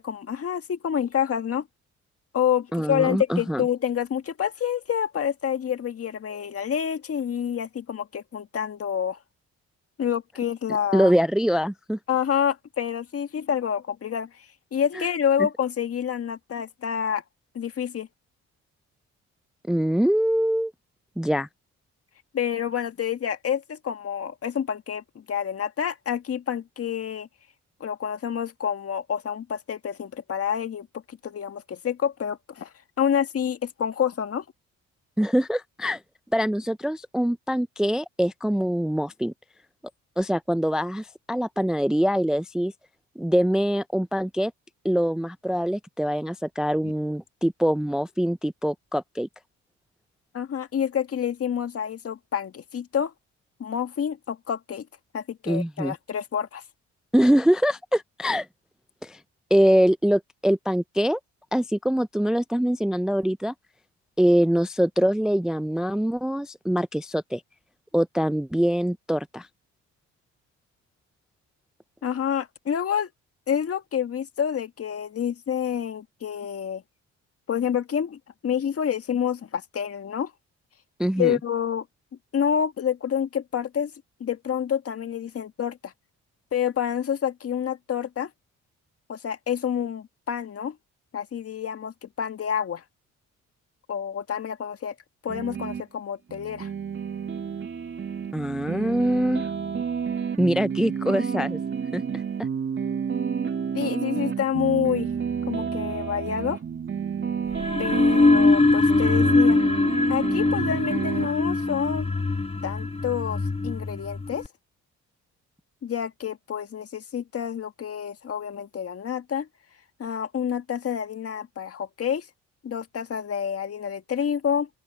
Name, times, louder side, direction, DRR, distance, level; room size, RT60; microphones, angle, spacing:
voice 1, 0.0-1.7 2.3-9.2 10.0-11.1 12.1-14.4 14.7-17.2 17.5-18.1 22.3-27.3 27.8-34.4 46.8-46.9 50.3-53.1 53.6-54.9 55.1-56.6 72.0-73.1 73.5-76.8 77.5-80.3 81.2-81.8 82.3-83.9 84.2-85.9 86.5-88.3 89.1-90.7 91.1-92.8 93.9-94.9 95.2-96.7 103.7-105.1 105.5-106.6 107.8-109.6 110.1-112.1 112.6-114.4 115.8-119.5 120.0-122.3 122.6-124.7, left 8 dB, 50° left, 1.8 m, -28 dB
voice 2, 2.7-3.6 10.9-12.0 14.9-15.0 19.7-20.7 21.2-21.5 35.2-36.0 36.3-39.3 40.2-42.7 43.2-44.5 44.8-49.3 55.5-55.9 57.1-58.5 59.0-59.2 59.5-61.2 61.5-63.5 64.2-67.4 67.9-69.5 81.0-81.4 98.3-99.5 100.4-101.6 101.9-102.0, equal, ahead, 0.4 m, -23 dB
sound 1, 95.3-95.8 96.3-111.3, right 7 dB, 40° right, 2.4 m, -30 dB
sound 2, 107.5-114.5, left 3 dB, 20° left, 1.2 m, -22 dB
open air
cardioid pair, 90°, 30 cm